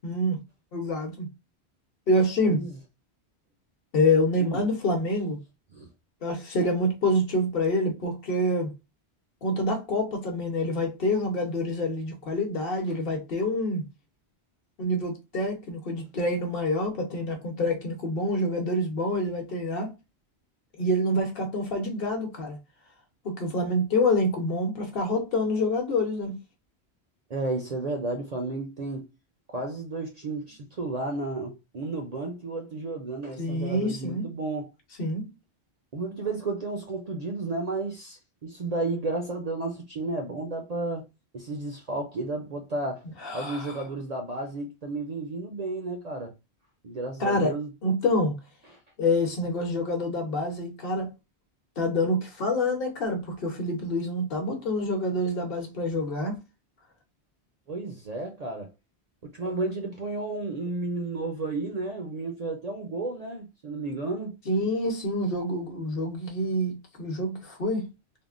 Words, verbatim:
Hum, exato. E assim, é, o Neymar do Flamengo, eu acho que seria muito positivo para ele, porque conta da Copa também, né? Ele vai ter jogadores ali de qualidade, ele vai ter um, um nível técnico de treino maior para treinar com um técnico bom, jogadores bons, ele vai treinar e ele não vai ficar tão fadigado, cara. Porque o Flamengo tem um elenco bom para ficar rotando os jogadores, né? É, isso é verdade. O Flamengo tem quase dois times titular, na, um no banco e o outro jogando, né? São Sim, jogadores muito sim, bons. sim. O Hulk de vez em quando tem uns contundidos, né? Mas isso daí, graças a Deus, nosso time é bom. Dá pra esses desfalques, dá pra botar alguns jogadores da base aí que também vem vindo bem, né, cara? Graças a Cara, Deus. então, é, esse negócio de jogador da base aí, cara, tá dando o que falar, né, cara? Porque o Felipe Luiz não tá botando os jogadores da base pra jogar. Pois é, cara. Ultimamente ele põe um, um menino novo aí, né? O menino fez até um gol, né? Se eu não me engano. Sim, sim, o jogo, o jogo que, que o jogo que foi.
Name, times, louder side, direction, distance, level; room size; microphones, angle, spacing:
voice 1, 0.0-0.4 0.7-1.3 2.1-2.6 3.9-5.4 6.2-8.7 9.4-13.8 14.8-19.9 20.8-22.6 23.2-26.3 33.4-34.3 35.0-35.3 43.2-43.8 47.2-47.5 47.8-48.3 49.0-51.1 51.8-56.4 64.5-67.8, left 1 dB, 60° left, 1.1 m, -27 dB
voice 2, 27.3-29.1 29.5-34.7 35.9-41.1 41.3-43.1 43.3-46.3 46.8-47.7 57.7-58.7 59.2-64.4, right 2 dB, 50° right, 0.5 m, -32 dB
3.5 x 2.1 x 2.4 m
omnidirectional pair, 1.1 m